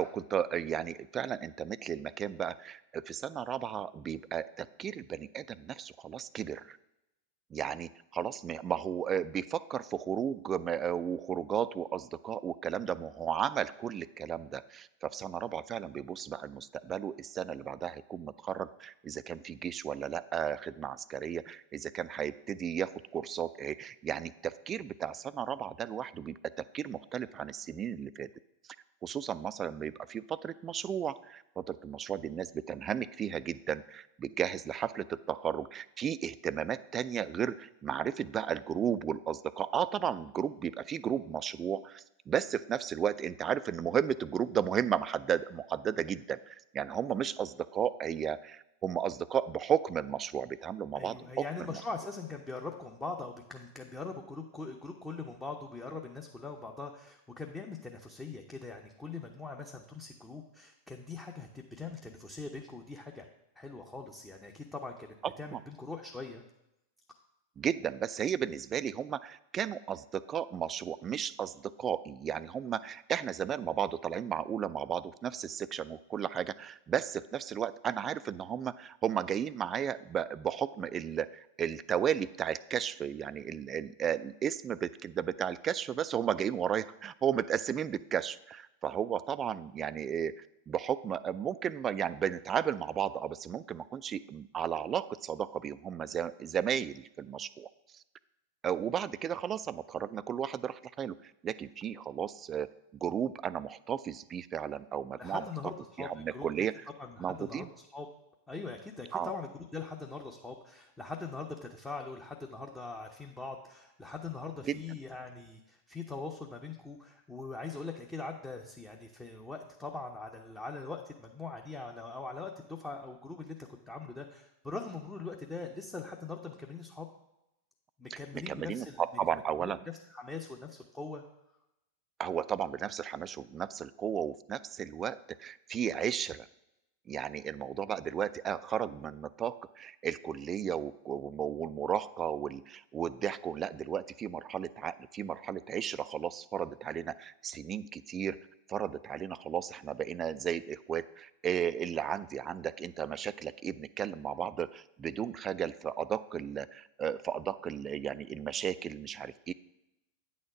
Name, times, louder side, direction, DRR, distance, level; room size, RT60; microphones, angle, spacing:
voice 1, 0.0-6.8 7.5-28.3 29.0-51.5 51.7-51.8 65.5-65.6 67.6-98.0 98.6-102.7 103.0-105.4 106.0-106.7 107.2-107.7 109.1-109.3 114.7-114.8 128.1-129.8 132.2-136.5 137.1-148.4 148.7-159.5, right 8 dB, 25° right, 16 dB, 0.3 m, -34 dB
voice 2, 51.0-63.3 63.6-66.4 105.2-106.7 107.0-107.7 107.9-108.1 108.5-127.1 128.0-129.0 129.3-129.7 130.1-131.2, left 4 dB, 10° left, 1 dB, 0.7 m, -42 dB
9.2 x 4.3 x 6.0 m, 0.87 s
figure-of-eight pair, 90°, 0 cm